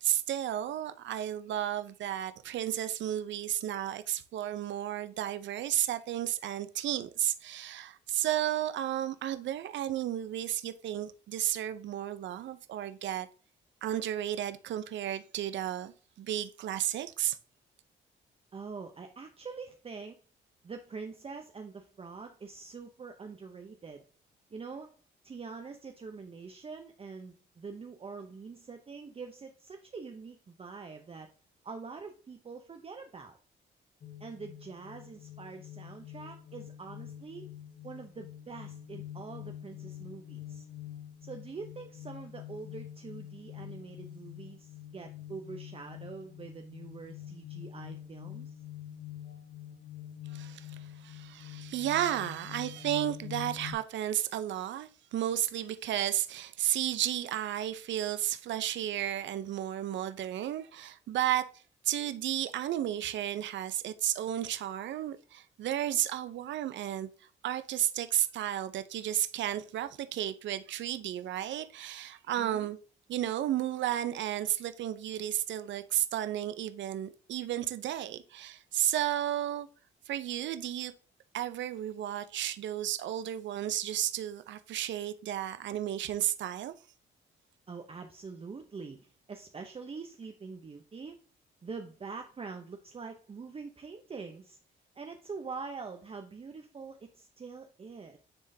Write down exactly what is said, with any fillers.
Still, I love that princess movies now explore more diverse settings and themes. So, um, are there any movies you think deserve more love or get underrated compared to the big classics? Oh, I actually think The Princess and the Frog is super underrated. You know, Tiana's determination and the New Orleans setting gives it such a unique vibe that a lot of people forget about. And the jazz inspired soundtrack is honestly one of the best in all the Princess movies. So, do you think some of the older two D animated movies get overshadowed by the newer C G I films? Yeah, I think that happens a lot, mostly because C G I feels flashier and more modern, but two D animation has its own charm. There's a warm and artistic style that you just can't replicate with three D, right? Um, you know, Mulan and Sleeping Beauty still look stunning even even today. So, for you, do you ever rewatch those older ones just to appreciate the animation style? Oh, absolutely. Especially Sleeping Beauty. The background looks like moving paintings. And it's wild how beautiful it still is.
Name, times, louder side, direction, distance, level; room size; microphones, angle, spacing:
voice 1, 0.0-13.3 13.8-17.4 50.3-72.8 73.1-79.7 80.1-80.9 81.3-86.7, right 12 dB, 70° right, 0.6 m, -33 dB
voice 2, 18.5-20.2 20.6-24.0 24.5-25.0 25.2-31.3 31.6-33.4 34.2-37.5 37.8-40.7 41.2-48.5 72.4-72.7 87.7-91.2 91.6-94.6 95.0-98.2, right 4 dB, 30° right, 0.7 m, -44 dB
sound 1, 34.0-53.7, left 11 dB, 45° left, 1.2 m, -46 dB
9.7 x 3.6 x 2.7 m
cardioid pair, 90°, 20 cm